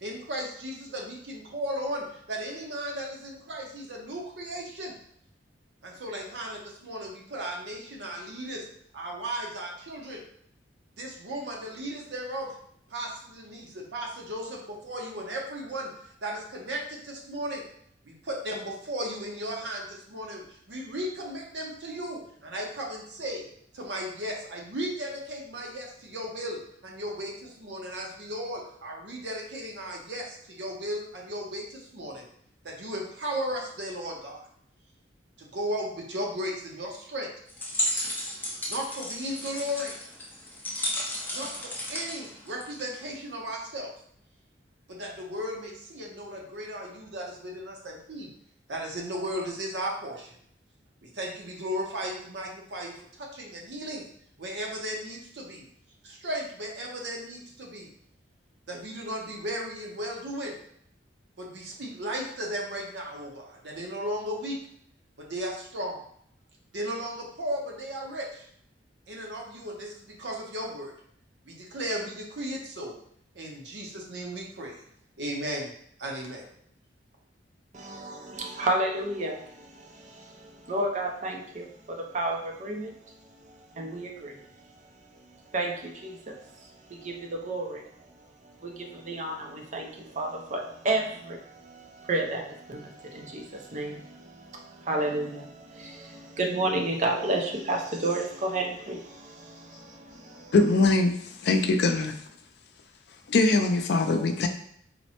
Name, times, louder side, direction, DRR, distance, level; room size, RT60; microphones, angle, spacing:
voice 1, 0.0-4.9 5.8-8.6 8.9-10.2 11.0-12.5 12.9-15.9 16.2-17.6 18.0-23.4 23.7-32.2 32.6-34.4 35.4-37.3 38.7-39.9 41.3-43.9 44.9-48.3 48.7-50.3 51.0-54.0 54.4-55.7 56.0-57.9 58.7-60.5 61.4-64.6 65.2-66.0 66.7-68.5 69.1-70.9 71.4-73.0 73.3-74.8 75.2-75.7 76.0-76.4, equal, 70° right, -1 dB, 0.8 m, -35 dB
sound 1, 37.5-43.1, left 1 dB, 10° left, 0.6 m, -33 dB
voice 2, 77.7-79.7 79.9-81.7 82.1-82.9 83.8-84.4 85.5-86.4 86.9-87.9 88.6-100.5, right 2 dB, 40° right, 1 dB, 0.6 m, -31 dB
voice 3, 100.5-101.2 101.4-102.1 103.3-104.5, left 3 dB, 65° left, 6 dB, 0.4 m, -22 dB
4.1 x 2.1 x 2.8 m, 0.66 s
head